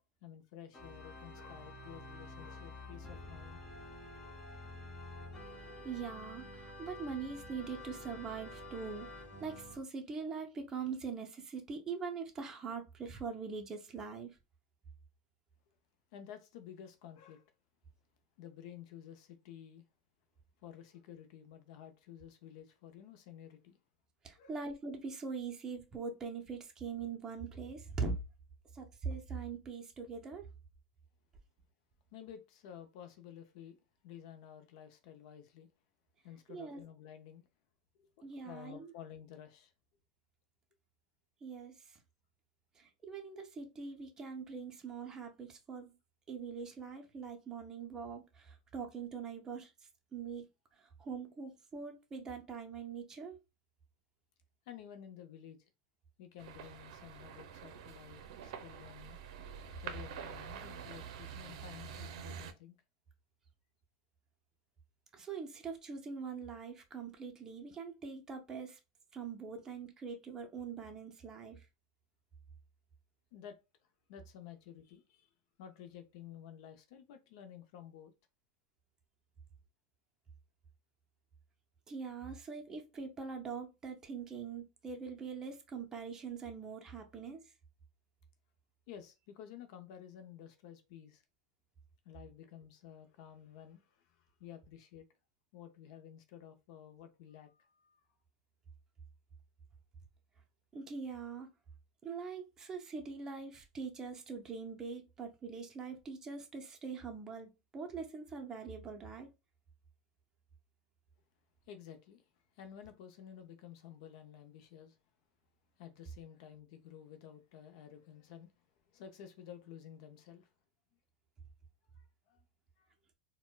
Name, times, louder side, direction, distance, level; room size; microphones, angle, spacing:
voice 1, 0.0-3.6 16.1-17.5 18.4-19.8 20.6-23.8 24.4-24.6 32.1-33.8 34.0-35.7 36.2-37.5 38.0-39.7 54.7-55.6 56.2-59.2 59.8-62.8 73.3-73.6 74.1-75.3 75.6-78.1 88.9-91.2 92.0-95.1 95.5-98.0 111.7-112.2 112.6-115.0 115.8-118.5 118.9-120.5 122.0-122.4 122.8-122.9, left 9 dB, 60° left, 0.5 m, -52 dB
Organ, 0.7-9.8, left 2 dB, 20° left, 0.9 m, -49 dB
voice 2, 5.8-9.1 9.4-14.3 24.2-28.2 28.7-30.5 36.5-36.8 38.2-38.9 41.4-41.7 42.8-45.9 46.3-49.7 50.1-50.4 51.0-53.4 65.1-68.8 69.1-71.6 81.9-87.4 100.7-101.5 102.0-109.3, right 5 dB, 15° right, 0.7 m, -42 dB
sound 1, 56.4-62.5, right 7 dB, 65° right, 0.6 m, -47 dB
4.2 x 2.1 x 2.2 m
supercardioid pair, 135°, 4 cm